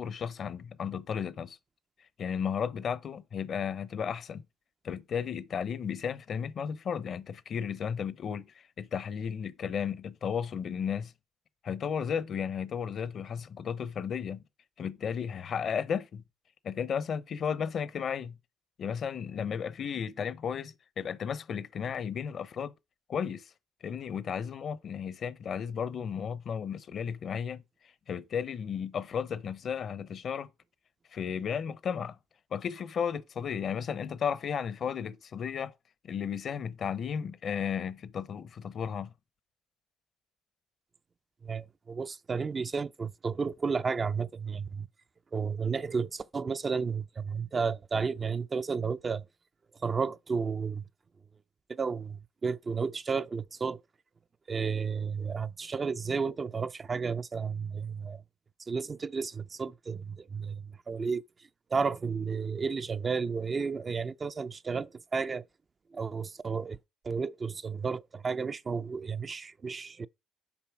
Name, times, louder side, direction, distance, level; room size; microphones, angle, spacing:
voice 1, 0.0-1.6 2.2-4.4 4.8-11.1 11.6-14.4 14.8-16.2 16.6-18.3 18.8-22.7 23.1-23.5 23.8-27.6 28.1-30.5 31.1-32.2 32.5-35.7 36.0-39.1, left 7 dB, 55° left, 0.8 m, -34 dB
voice 2, 41.4-44.9 45.3-49.2 49.8-50.8 51.7-53.8 54.5-58.2 58.6-61.2 61.7-65.5 65.9-66.8 67.0-70.1, right 5 dB, 35° right, 0.5 m, -32 dB
7.1 x 5.6 x 4.8 m
supercardioid pair, 70°, 0 cm